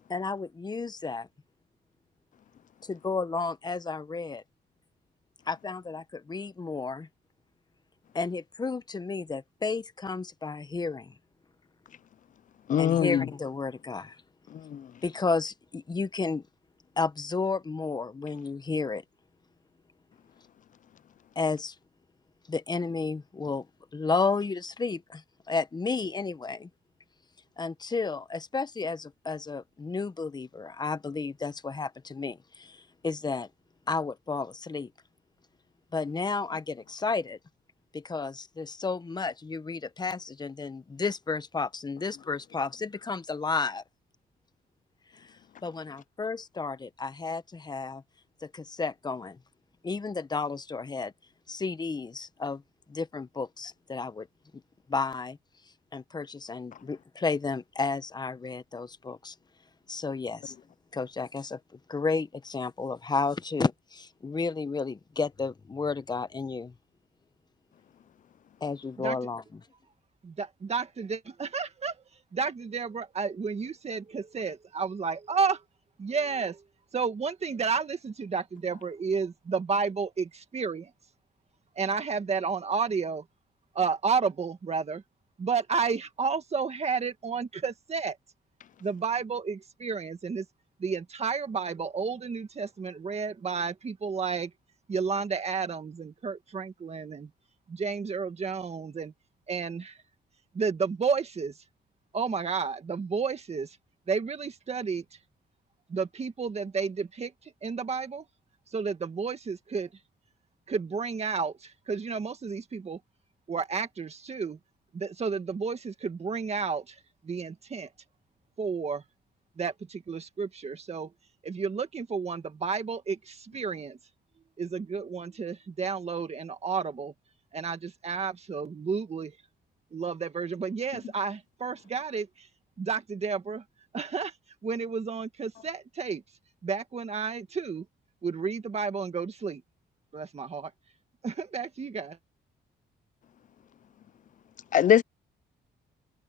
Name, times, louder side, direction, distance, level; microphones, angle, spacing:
voice 1, 0.1-1.3 2.8-4.4 5.5-7.1 8.1-11.1 12.8-14.2 15.0-16.4 17.0-19.0 21.4-21.7 22.5-23.7 23.9-26.7 27.6-33.5 33.9-34.9 35.9-37.4 37.9-43.8 45.6-48.0 48.4-49.4 49.8-51.1 51.5-52.6 52.9-54.3 54.9-55.4 55.9-59.3 59.9-60.5 60.9-61.6 61.9-66.7 68.6-69.4, left 4 dB, 20° left, 0.9 m, -32 dB
voice 2, 12.7-13.2 14.7-14.8 144.7-145.0, left 9 dB, 45° left, 0.4 m, -21 dB
voice 3, 70.2-75.6 76.0-76.6 76.9-80.9 81.7-83.3 83.7-85.0 85.4-88.2 88.8-90.5 90.8-94.5 94.9-97.3 97.7-99.1 99.5-100.0 100.5-101.6 102.1-103.8 104.1-105.2 105.9-108.3 108.7-109.9 110.7-113.0 113.5-114.6 114.9-117.9 118.6-119.0 119.6-121.1 121.4-124.0 124.6-127.1 127.5-129.4 129.9-132.5 132.8-133.6 133.9-134.4 134.6-136.2 136.6-137.9 138.2-139.6 140.1-140.7 141.2-142.2, right 5 dB, 35° right, 2.0 m, -31 dB
cardioid pair, 130°, 19 cm